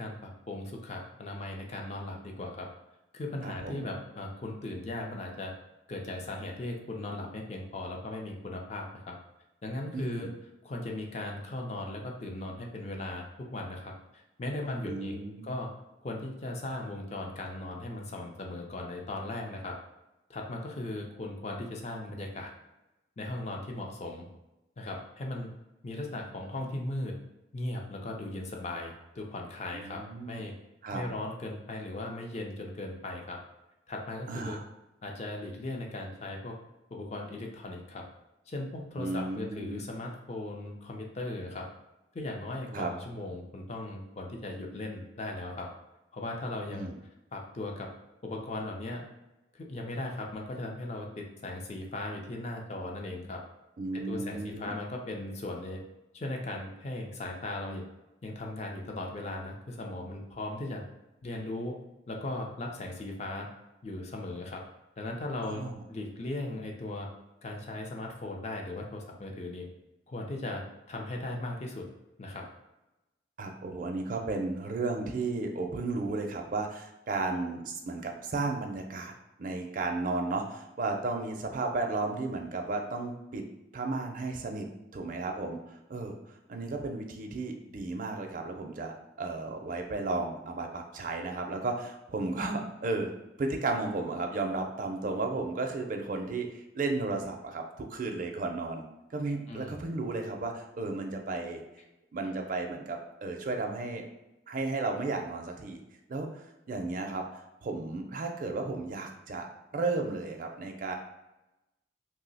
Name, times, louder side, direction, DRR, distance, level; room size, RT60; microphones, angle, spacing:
voice 1, 0.0-2.7 3.1-5.5 5.9-9.2 9.6-10.3 10.6-15.2 15.4-15.7 16.0-19.8 20.3-22.5 23.2-24.3 24.8-25.5 25.8-27.2 27.5-30.5 30.9-33.4 33.9-34.6 35.0-36.6 36.9-38.0 38.5-41.7 42.1-45.7 46.1-46.9 47.3-47.9 48.2-49.1 49.5-53.4 53.9-55.8 56.1-57.8 58.2-60.8 61.2-61.8 62.1-63.5 63.8-64.6 65.0-67.1 67.4-69.7 70.1-71.9 72.2-72.5 99.5-99.8, left 2 dB, 35° left, 1 dB, 0.5 m, -38 dB
voice 2, 3.4-3.9 9.9-10.3 14.8-15.5 29.7-30.4 30.8-31.0 34.3-34.6 39.0-39.8 42.7-42.9 46.7-46.9 53.8-54.7 65.4-65.8 73.4-79.1 79.4-83.5 83.7-86.2 86.5-93.1 93.4-98.9 99.1-101.6 102.1-104.1 104.5-105.8 106.1-109.5 109.7-110.9, right 3 dB, 45° right, 3 dB, 0.4 m, -34 dB
2.7 x 2.0 x 3.9 m, 0.97 s
head